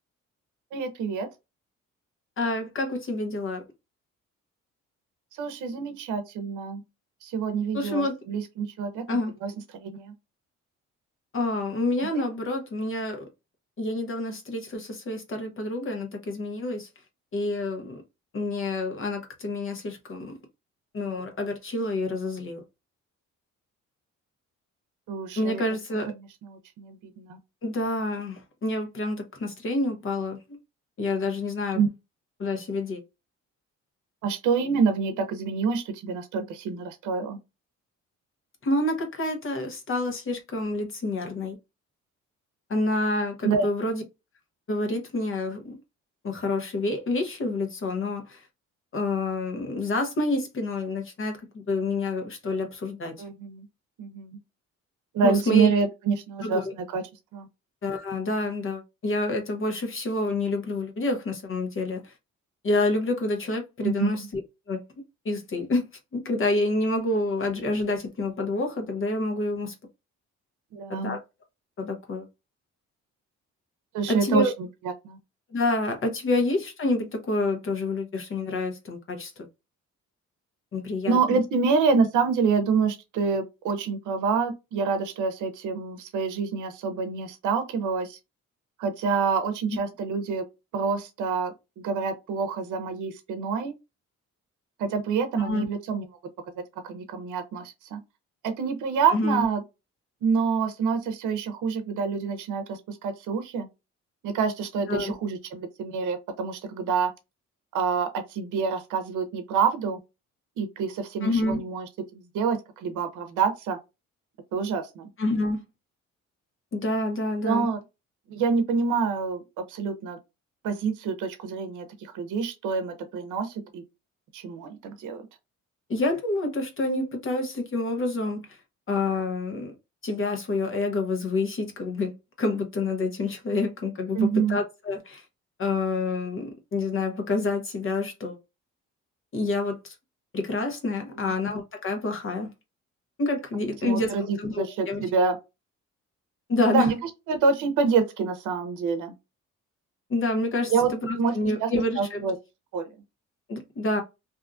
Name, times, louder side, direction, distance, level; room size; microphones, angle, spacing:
voice 1, 0.7-1.3 5.4-6.8 7.2-9.0 9.4-10.1 12.0-12.1 25.1-25.6 26.4-27.4 31.7-31.9 34.2-37.4 43.4-43.7 53.2-53.7 54.0-54.4 55.1-57.0 57.3-57.5 63.8-64.3 70.7-71.2 73.9-74.4 74.9-75.2 81.1-88.2 88.8-90.4 90.7-91.5 91.8-93.7 94.8-96.0 96.8-98.0 98.4-99.6 100.2-103.7 104.2-107.1 107.7-110.0 110.6-113.8 114.5-115.1 117.4-117.8 118.3-119.4 119.7-120.2 120.6-123.8 124.3-125.2 134.1-134.6 141.3-141.4 143.8-145.4 146.7-149.1 150.7-151.3 151.6-151.7 152.0-152.3 152.7-152.9, right 5 dB, 80° right, 0.7 m, -27 dB
voice 2, 2.4-3.6 7.7-8.1 9.1-9.3 11.3-13.2 13.8-16.9 17.3-18.0 18.3-20.4 20.9-22.6 25.4-26.1 27.6-30.4 31.0-31.8 32.4-33.0 38.6-41.6 42.7-44.0 44.7-45.7 46.2-48.4 48.9-53.1 55.2-55.7 56.4-56.7 57.8-62.1 62.6-64.4 64.7-64.8 65.2-65.8 66.1-69.7 70.9-71.2 71.8-72.3 74.1-74.5 75.5-79.4 80.7-81.4 95.3-95.7 99.1-99.4 104.9-105.1 111.2-111.6 115.2-115.6 116.7-117.7 125.9-128.5 128.9-129.7 130.0-132.1 132.4-135.2 135.6-138.4 139.3-139.9 140.3-142.5 143.2-145.0 146.5-146.9 150.1-152.2 153.5-154.0, left 2 dB, 45° left, 0.9 m, -28 dB
2.7 x 2.4 x 2.4 m
cardioid pair, 90°, 30 cm